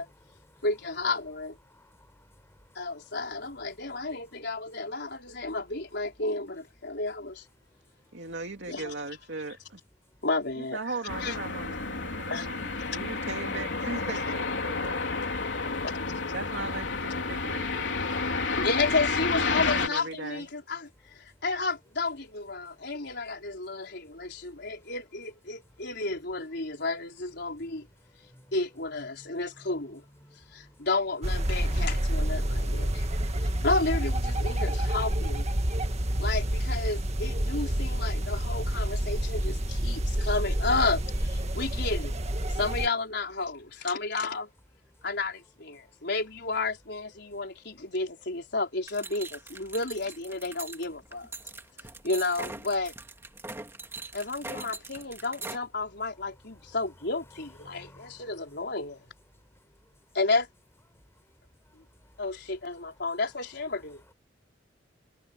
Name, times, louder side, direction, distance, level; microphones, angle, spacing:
voice 1, 0.0-0.7 1.6-3.5 3.8-4.3 8.0-8.2 15.5-15.9 18.5-18.6 22.6-22.8 23.9-24.0 24.8-24.9 28.0-28.6 29.1-29.9 30.2-30.9 31.8-31.9 32.4-33.7 36.1-36.2 38.1-38.3 39.9-40.2 45.8-45.9 47.5-47.8 51.9-52.0 53.5-53.6 53.9-54.0 56.5-56.8 57.3-58.6 59.3-59.7 61.2-61.3 61.7-62.2, left 1 dB, 15° left, 7.2 m, -58 dB
voice 2, 0.6-1.6 2.7-7.4 8.7-8.9 10.2-10.8 11.2-11.3 12.3-12.5 15.8-16.1 18.6-20.9 21.4-27.9 28.5-30.0 30.5-33.1 33.4-35.5 36.2-41.0 41.5-42.1 42.6-44.5 45.0-51.3 52.0-52.9 54.1-59.0 60.1-60.5 62.2-64.0, left 3 dB, 65° left, 4.7 m, -31 dB
voice 3, 8.1-9.8 10.6-15.1 16.3-18.0 19.5-20.5, right 3 dB, 70° right, 2.5 m, -38 dB
sound 1, 11.1-19.9, left 3 dB, 85° left, 3.5 m, -30 dB
sound 2, 31.2-42.9, right 1 dB, 35° right, 1.8 m, -28 dB
sound 3, 48.9-55.6, right 3 dB, 15° right, 2.1 m, -41 dB
head